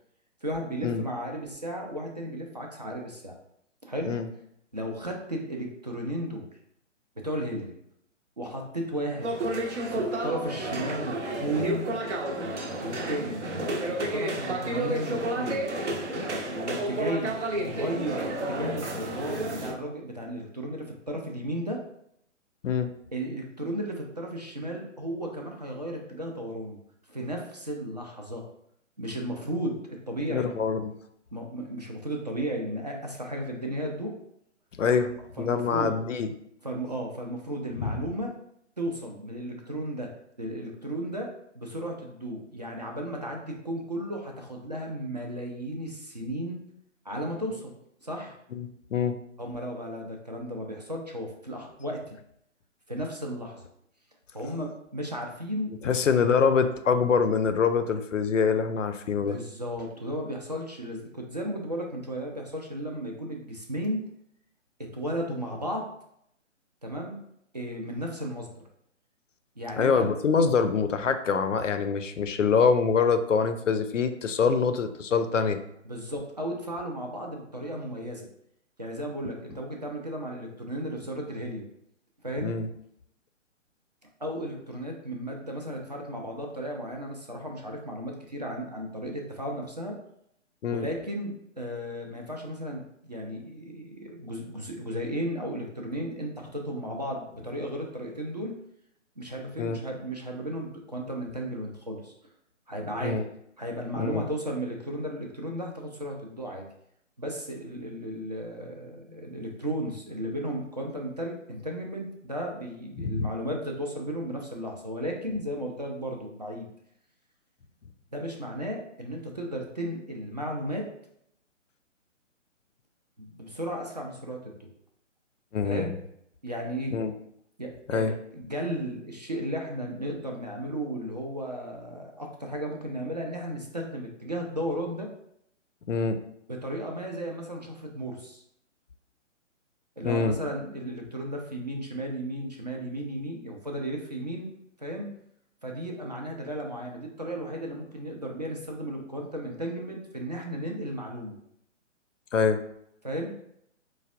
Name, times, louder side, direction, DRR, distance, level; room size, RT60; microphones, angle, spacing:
voice 1, 0.4-3.4 3.8-4.1 4.7-6.5 7.2-7.7 8.4-9.3 9.9-11.9 12.8-13.5 13.9-15.7 16.5-21.8 23.1-26.8 27.1-28.4 29.0-30.5 31.3-34.1 35.0-35.9 36.6-38.3 38.8-40.1 40.4-41.3 41.5-46.6 47.0-47.7 48.0-48.3 49.4-52.0 52.9-53.7 54.3-56.0 59.1-64.1 64.8-65.9 66.8-67.2 67.5-68.6 69.6-70.1 75.9-78.3 78.8-81.7 82.2-82.5 84.2-90.0 90.7-98.5 99.2-102.1 102.7-103.2 103.6-106.7 107.2-116.7 118.1-120.9 123.2-124.7 125.6-125.9 126.4-126.9 127.6-135.1 136.5-138.4 140.0-144.5 144.8-145.1 145.6-151.4 153.0-153.4, right 1 dB, 35° right, 0 dB, 0.4 m, -34 dB
sound 1, 9.2-19.7, right 1 dB, 65° right, 0.7 m, -31 dB
voice 2, 30.3-30.9 34.8-35.1 35.4-36.3 37.8-38.0 48.5-49.2 55.8-59.4 69.8-75.6 82.4-82.7 90.6-90.9 99.6-99.8 103.0-103.3 104.0-104.2 113.0-113.3 125.5-125.9 126.9-127.1 127.9-128.1 135.9-136.2 140.0-140.4 152.3-152.6, left 5 dB, 75° left, 9 dB, 0.5 m, -25 dB
4.5 x 2.1 x 2.4 m, 0.74 s
figure-of-eight pair, 135°, 38 cm